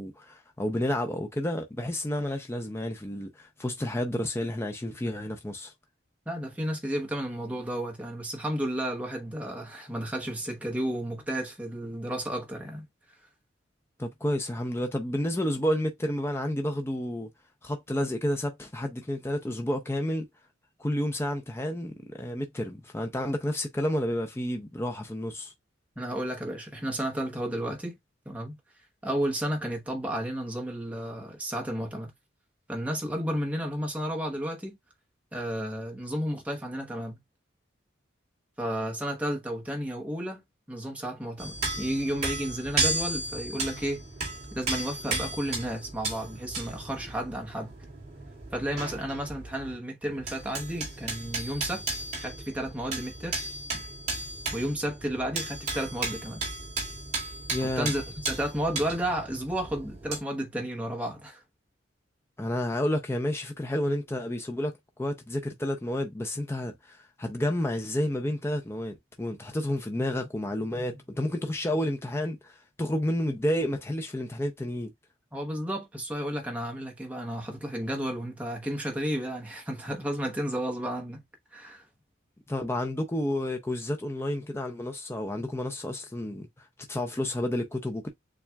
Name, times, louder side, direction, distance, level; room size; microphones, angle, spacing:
voice 1, 0.0-5.7 14.0-17.3 17.6-20.3 20.8-25.5 57.5-57.9 62.4-74.9 82.5-86.5 86.9-88.1, left 1 dB, 10° left, 0.5 m, -30 dB
voice 2, 6.3-12.9 26.0-28.0 28.3-28.6 29.0-32.1 32.7-34.8 35.3-37.1 38.6-40.4 40.7-44.1 44.5-47.7 48.5-51.8 52.1-53.4 54.5-56.4 57.6-61.4 75.3-81.2 81.5-81.8, right 1 dB, 5° right, 0.9 m, -32 dB
sound 1, 41.4-49.8 50.0-60.2, right 3 dB, 35° right, 2.2 m, -35 dB
7.0 x 2.4 x 2.2 m
head